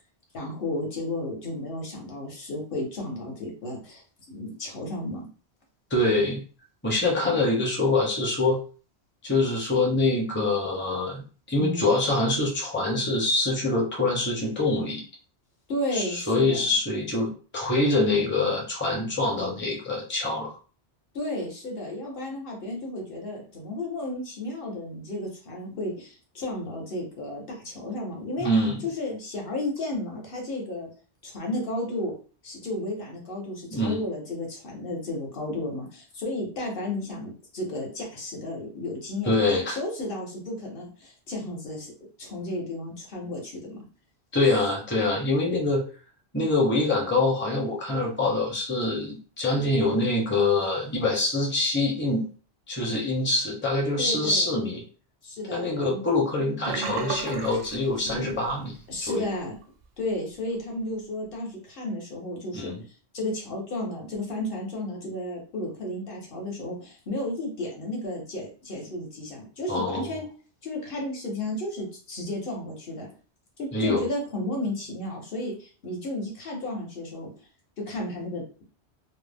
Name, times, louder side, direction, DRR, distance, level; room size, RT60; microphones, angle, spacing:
voice 1, 0.3-4.0 4.3-5.3 7.2-7.4 11.6-11.9 15.7-16.8 21.1-28.5 28.8-30.9 31.2-32.1 32.4-41.9 42.2-43.8 54.0-54.5 55.2-56.0 58.0-58.4 58.9-59.6 60.0-62.7 63.1-70.3 70.6-73.1 73.6-77.3 77.8-78.6, left 1 dB, 60° left, -1 dB, 1.0 m, -33 dB
voice 2, 5.9-6.4 6.8-8.6 9.2-11.2 11.5-15.0 15.9-20.5 28.4-28.8 33.7-34.0 39.3-39.8 44.3-45.8 46.3-52.3 52.7-54.8 55.5-58.7 59.0-59.2 62.5-62.8 69.7-70.1 73.7-74.1, left 2 dB, 15° left, -1 dB, 0.6 m, -25 dB
Sink (filling or washing), 56.6-58.6 58.9-59.2 59.6-59.7, right 5 dB, 60° right, 0.6 m, -34 dB
2.4 x 2.0 x 3.4 m, 0.38 s
omnidirectional pair, 1.1 m